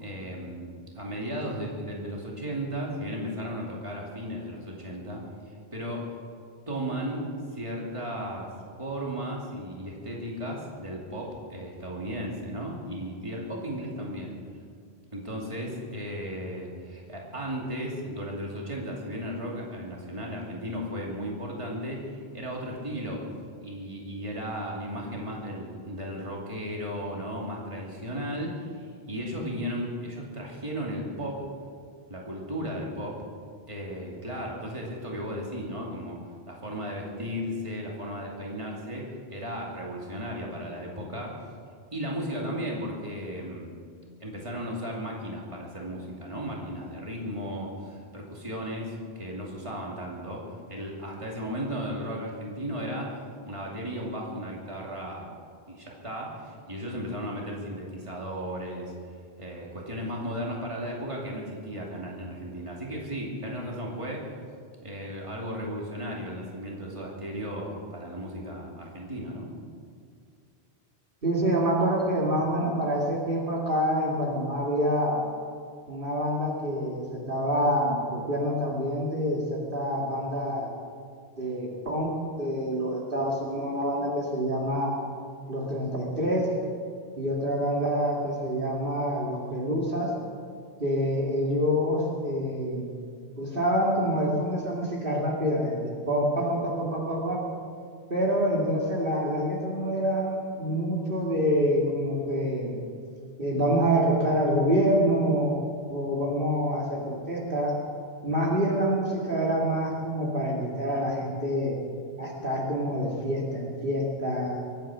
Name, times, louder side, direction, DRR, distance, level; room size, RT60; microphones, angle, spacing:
voice 1, 0.0-6.1 6.7-7.3 7.5-8.5 8.8-14.4 15.1-23.2 23.6-31.5 32.1-33.2 33.7-36.2 36.5-41.4 41.9-43.7 44.2-55.4 55.7-58.9 59.4-64.3 64.8-69.5, equal, 30° right, -2 dB, 2.7 m, -35 dB
voice 2, 71.2-75.2 75.9-80.7 81.4-85.0 85.5-86.5 87.2-90.1 90.8-92.9 93.4-97.4 98.1-102.8 103.4-105.6 105.9-107.7 108.2-111.8 112.2-114.6, equal, 55° right, -3 dB, 2.4 m, -26 dB
23.5 x 9.3 x 6.2 m, 2.2 s
omnidirectional pair, 1.1 m